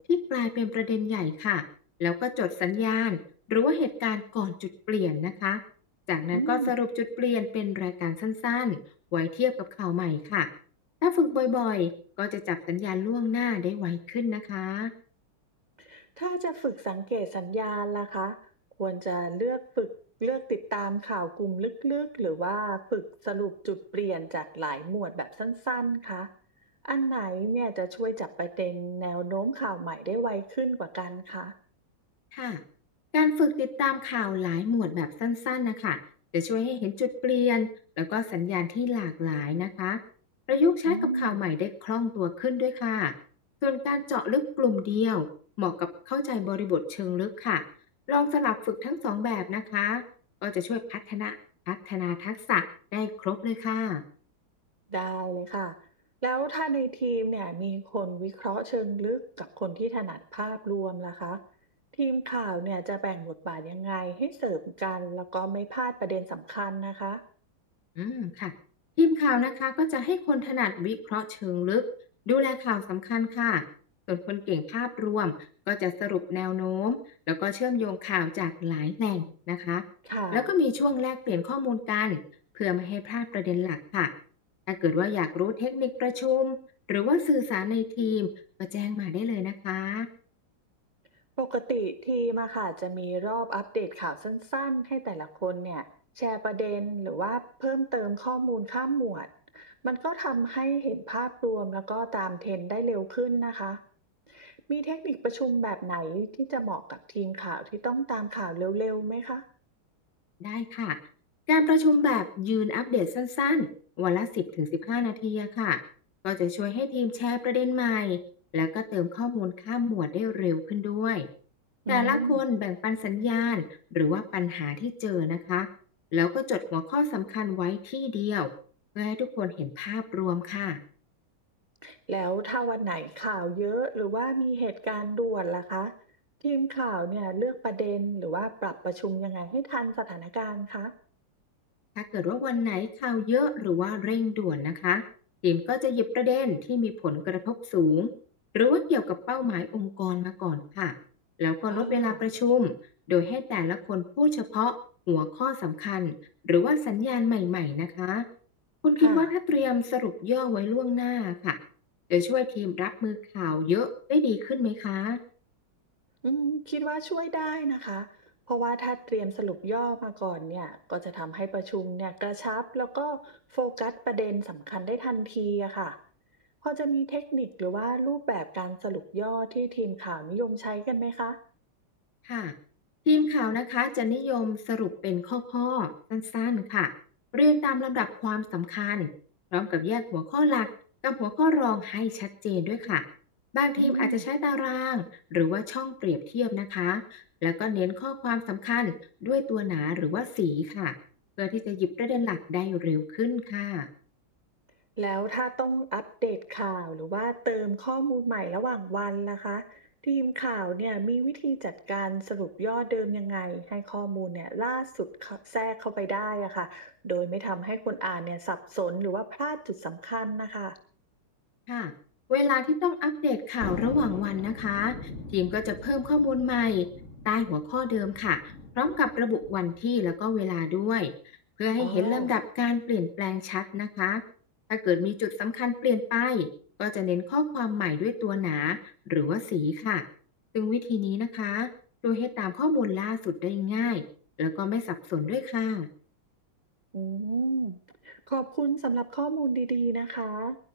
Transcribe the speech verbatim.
ที่กลายเป็นประเด็นใหญ่ค่ะแล้วก็จดสัญญาณหรือว่าเหตุการณ์ก่อนจุดเปลี่ยนนะคะจากนั้อืนก็มสรุปจุดเปลี่ยนเป็นรายการสั้นๆไว้เทียบกับข่าวใหม่ค่ะถ้าฝึกบ่อยๆก็จะจับสัญญาณล่วงหน้าได้ไวขึ้นนะคะ ถ้าจะฝึกสังเกตสัญญาณล่ะคะควรจะเลือกฝึกเลือกติดตามข่าวกลุ่มลึกๆหรือว่าฝึกสรุปจุดเปลี่ยนจากหลายหมวดแบบสั้นๆคะอันไหนเนี่ยจะช่วยจับประเด็นแนวโน้มข่าวใหม่ได้ไวขึ้นกว่ากันคะค่ะการฝึกติดตามข่าวหลายหมวดแบบสั้นๆนะคะจะช่วยให้เห็นจุดเปลี่ยนแล้วก็สัญญาณที่หลากหลายนะคะประยุกต์ใช้อืกับข่าวใหม่มได้คล่องตัวขึ้นด้วยค่ะส่วนการเจาะลึกกลุ่มเดียวเหมาะกับเข้าใจบริบทเชิงลึกค่ะลองสลับฝึกทั้งสองแบบนะคะก็จะช่วยพัฒนาพัฒนาทักษะได้ครบเลยค่ะ ได้เลยค่ะแล้วถ้าในทีมเนี่ยมีคนวิเคราะห์เชิงลึกกับคนที่ถนัดภาพรวมล่ะคะทีมข่าวเนี่ยจะแบ่งบทบาทยังไงให้เสริมกันแล้วก็ไม่พลาดประเด็นสำคัญนะคะอืมค่ะทีมข่าวนะคะก็จะให้คนถนัดวิเคราะห์เชิงลึกดูแลข่าวสำคัญค่ะส่วนคนเก่งภาพรวมก็จะสรุปแนวโน้มแล้วก็เชื่อมโยงข่าวจากหลายแหล่งนะคะค่ะ แล้วก็มีช่วงแลกเปลี่ยนข้อมูลกันเพื่อไม่ให้พลาดประเด็นหลักค่ะถ้าเกิดว่าอยากรู้เทคนิคประชุมหรือว่าสื่อสารในทีมก็แจ้งมาได้เลยนะคะ ปกติทีมอะค่ะจะมีรอบอัปเดตข่าวสั้นๆให้แต่ละคนเนี่ยแชร์ประเด็นหรือว่าเพิ่มเติมข้อมูลข้ามหมวดมันก็ทำให้เห็นภาพรวมแล้วก็ตามเทรนด์ได้เร็วขึ้นนะคะมีเทคนิคประชุมแบบไหนที่จะเหมาะกับทีมข่าวที่ต้องตามข่าวเร็วๆไหมคะได้ค่ะ การประชุมแบบยืนอัปเดตสั้นๆ วันละสิบถึงสิบห้านาทีอะค่ะ ก็จะช่วยให้ทีมแชร์ประเด็นใหม่ แล้วก็เติมข้อมูลข้ามหมวดได้เร็วขึ้นด้วย อืแต่ละคนม แบ่งปันสัญญาณหรือว่าปัญหาที่เจอนะคะ แล้วก็จดหัวข้อสำคัญไว้ที่เดียวเพื่อให้ทุกคนเห็นภาพรวมค่ะ แล้วถ้าวันไหนข่าวเยอะหรือว่ามีเหตุการณ์ด่วนล่ะคะทีมข่าวเนี่ยเลือกประเด็นหรือว่าปรับประชุมยังไงให้ทันสถานการณ์คะถ้าเกิดว่าวันไหนข่าวเยอะหรือว่าเร่งด่วนนะคะทีมก็จะหยิบประเด็นที่มีผลกระทบสูงหรือว่าเกี่ยวกับเป้าหมายองค์กรมาก่อนค่ะแล้วก็อ๋อ ลดเวลาประชุมโดยให้แต่ละคนพูดเฉพาะหัวข้อสำคัญหรือว่าสัญญาณใหม่ๆนะคะคุณคิดค่ะ ว่าถ้าเตรียมสรุปย่อไว้ล่วงหน้าค่ะจะช่วยทีมรับมือข่าวเยอะได้ดีขึ้นไหมคะ อืมคิดว่าช่วยได้นะคะ เพราะว่าถ้าเตรียมสรุปย่อมาก่อนเนี่ยก็จะทำให้ประชุมเนี่ยกระชับแล้วก็โฟกัสประเด็นสำคัญได้ทันทีอะค่ะพอจะมีเทคนิคหรือว่ารูปแบบการสรุปย่อที่ทีมข่าวนิยมใช้กันไหมคะค่ะทีมข่าวนะคะจะนิยมสรุปเป็นข้อๆสั้นๆค่ะเรียงตามลำดับความสำคัญพร้อมกับแยกหัวข้อหลักกับหัวข้อรองให้ชัดเจนด้วยค่ะบางอืทีมอาจจะใช้ม ตารางหรือว่าช่องเปรียบเทียบนะคะแล้วก็เน้นข้อความสำคัญด้วยตัวหนาหรือว่าสีค่ะเพื่อที่จะหยิบประเด็นหลักได้เร็วขึ้นค่ะ แล้วถ้าต้องอัปเดตข่าวหรือว่าเติมข้อมูลใหม่ระหว่างวันล่ะคะทีมข่าวเนี่ยมีวิธีจัดการสรุปยอดเดิมยังไงให้ข้อมูลเนี่ยล่าสุดเข้าแทรกเข้าไปได้อะค่ะโดยไม่ทำให้คนอ่านเนี่ยสับสนหรือว่าพลาดจุดสำคัญนะคะค่ะเวลาที่ต้องอัปเดตข่าวระหว่างวันนะคะทีมก็จะเพิ่มข้อมูลใหม่ใต้หัวข้อเดิมค่ะพร้อมกับระบุวันที่แล้วก็เวลาด้วยเพื่อให้อ๋อเห็นลำดับการเปลี่ยนแปลงชัดนะคะถ้าเกิดมีจุดสำคัญเปลี่ยนไปก็จะเน้นข้อความใหม่ด้วยตัวหนาหรือว่าสีค่ะซึ่งวิธีนี้นะคะโดยให้ตามข้อมูลล่าสุดได้ง่ายแล้วก็ไม่สับสนด้วยค่ะอืมขอบคุณสำหรับข้อมูลดีๆนะคะ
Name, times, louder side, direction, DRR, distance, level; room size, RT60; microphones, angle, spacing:
voice 1, 0.1-1.6 2.0-3.2 3.5-5.6 6.1-8.8 9.1-9.5 9.8-10.5 11.0-11.9 12.2-14.9 32.3-32.6 33.1-36.0 36.3-37.7 38.0-40.0 40.5-43.1 43.6-45.3 45.6-47.6 48.1-50.0 50.4-51.4 51.7-52.6 52.9-54.0 68.0-68.5 69.0-71.8 72.3-73.6 74.1-75.3 75.7-77.0 77.3-79.8 80.3-82.2 82.6-84.1 84.7-86.6 86.9-88.3 88.7-90.1 110.4-111.0 111.5-113.7 114.0-115.8 116.2-118.2 118.5-121.3 121.9-123.6 123.9-125.7 126.1-128.5 129.0-130.8 142.0-145.0 145.4-148.1 148.5-150.9 151.4-152.7 153.1-154.7 155.1-156.1 156.4-158.2 158.8-161.6 162.1-165.2 182.3-182.5 183.1-186.9 187.3-189.1 189.5-190.7 191.0-193.0 193.5-195.1 195.3-198.9 199.2-200.9 201.4-203.9 221.7-221.9 222.3-225.0 225.3-226.9 227.3-228.4 228.8-231.1 231.6-234.2 234.7-236.5 236.8-238.8 239.1-240.0 240.5-241.7 242.0-244.0 244.4-245.9, left 6 dB, 60° left, 10 dB, 1.9 m, -27 dB
voice 2, 6.3-6.7 15.8-18.4 18.8-19.9 20.2-26.3 26.8-31.5 40.9-41.4 54.9-55.7 56.2-61.4 62.0-67.2 80.0-80.5 91.4-95.8 96.1-99.3 99.5-103.8 104.3-109.4 121.9-122.4 131.8-135.9 136.4-140.9 151.7-152.2 159.0-159.3 166.2-168.1 168.5-176.0 176.6-181.4 193.8-194.2 205.0-220.8 231.8-232.3 246.9-247.8 248.0-250.6, right 3 dB, 50° right, 7 dB, 0.5 m, -30 dB
Thunder, 223.6-230.4, left 3 dB, 35° left, 2.1 m, -41 dB
21.0 x 11.5 x 5.3 m, 0.43 s
omnidirectional pair, 2.3 m